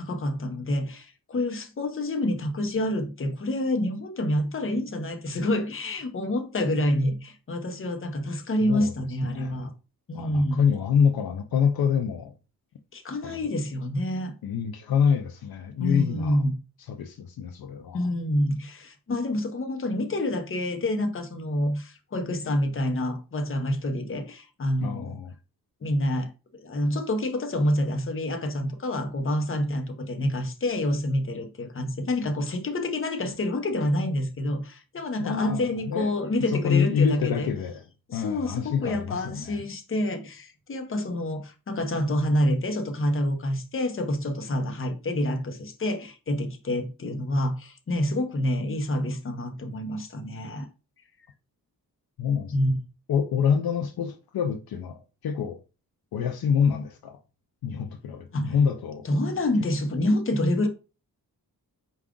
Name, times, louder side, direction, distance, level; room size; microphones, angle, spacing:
voice 1, 0.0-9.7 10.1-10.6 12.9-14.3 15.8-16.5 17.9-25.2 25.8-37.5 38.1-50.7 52.5-52.8 58.3-58.5 59.0-60.7, left 1 dB, 35° left, 0.8 m, -27 dB
voice 2, 8.6-8.9 9.2-9.7 10.1-12.3 13.2-13.5 14.4-16.4 16.8-18.1 24.8-25.3 35.2-36.1 36.5-37.8 38.1-39.6 52.2-52.6 53.1-55.6 56.1-57.2 57.6-59.1, left 7 dB, 75° left, 0.5 m, -26 dB
4.7 x 2.4 x 3.7 m
wide cardioid pair, 110°, 37 cm